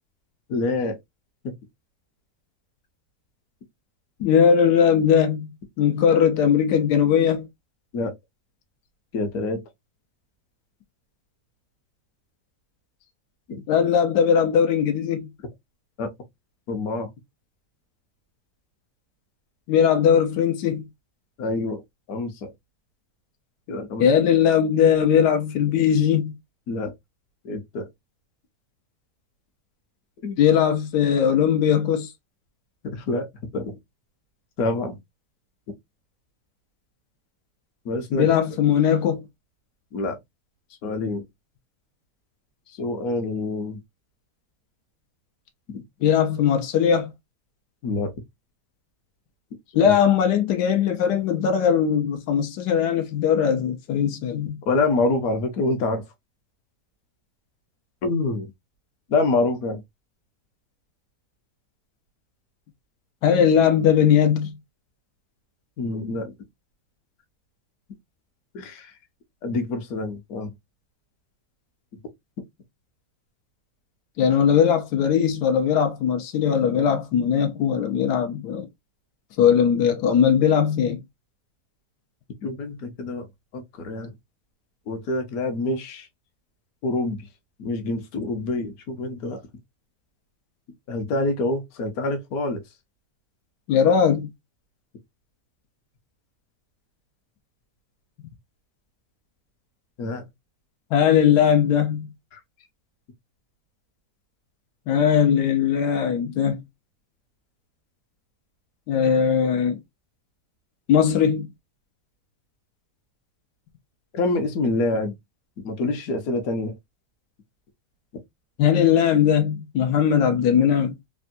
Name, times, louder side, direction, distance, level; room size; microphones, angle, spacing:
voice 1, 0.5-1.0 7.9-8.1 9.1-9.6 13.5-13.6 16.0-16.1 16.7-17.1 21.4-21.8 22.1-22.5 23.7-24.1 26.7-26.9 27.4-27.9 30.2-30.4 32.8-33.3 33.5-33.8 34.6-35.0 37.8-38.3 39.9-40.2 40.8-41.2 42.8-43.8 45.7-45.8 47.8-48.1 49.8-50.0 54.7-56.1 58.0-58.5 59.1-59.8 65.8-66.3 68.5-68.9 69.4-70.5 82.4-83.3 83.5-84.1 84.9-86.1 86.8-87.3 87.6-89.4 90.9-92.6 100.0-100.3 102.3-102.4 114.1-115.2 115.6-116.7, left 2 dB, 70° left, 1.2 m, -26 dB
voice 2, 4.2-5.5 5.8-7.5 13.7-15.3 19.7-20.8 24.0-26.3 30.4-32.1 38.1-39.2 46.0-47.1 49.7-54.6 63.2-64.6 74.2-78.7 79.4-81.0 93.7-94.3 100.9-102.1 104.9-106.6 108.9-109.8 110.9-111.5 118.6-121.0, left 8 dB, 85° left, 1.2 m, -19 dB
3.4 x 2.2 x 2.5 m
omnidirectional pair, 1.7 m